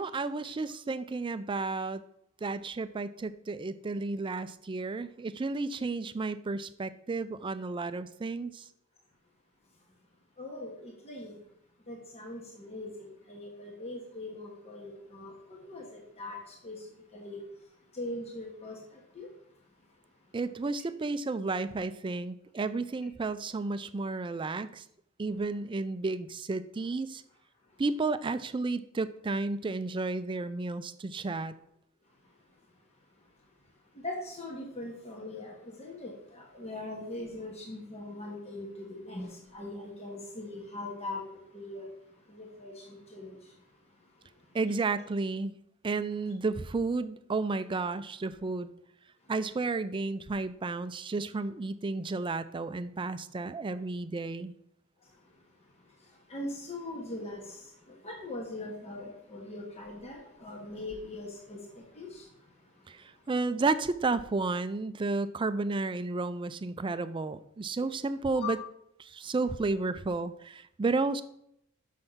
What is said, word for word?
I was just thinking about that trip I took to Italy last year. It really changed my perspective on a lot of things. Oh, Italy. That sounds amazing. I always dream of going. Uh, what was it that specifically changed your perspective? It was the pace of life, I think. Everything felt so much more relaxed, even in big cities. People actually took time to enjoy their meals to chat. That's so different from here, isn't it? Uh, We are always rushing from one thing to the next. I, I can see how that would be a refreshing change. Exactly. And the food, oh my gosh, the food. I swear I gained five pounds just from eating gelato and pasta every day. I'm so jealous. What was your favorite food you tried there? Or maybe a specific dish? Uh, that's a tough one. The carbonara in Rome was incredible. So simple, but so flavorful. But also,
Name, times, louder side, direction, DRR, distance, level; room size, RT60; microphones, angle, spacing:
voice 1, 0.0-2.0 2.4-8.6 20.3-24.8 25.2-27.2 27.8-31.5 44.5-45.5 45.8-48.7 49.3-54.5 62.9-63.0 63.3-68.6 69.1-71.2, right 3 dB, 25° right, 13 dB, 0.4 m, -32 dB
voice 2, 10.4-11.3 11.9-12.9 13.3-15.3 15.6-15.8 16.2-16.4 16.6-16.8 17.1-17.4 18.0-18.7 19.2-19.3 34.0-35.5 35.8-36.1 36.5-39.3 39.5-41.2 41.5-41.8 42.3-42.7 43.1-43.3 56.3-57.4 58.0-61.6 62.0-62.1 68.3-68.6, left 2 dB, 30° left, -1 dB, 1.4 m, -40 dB
6.5 x 6.2 x 5.6 m, 0.75 s
head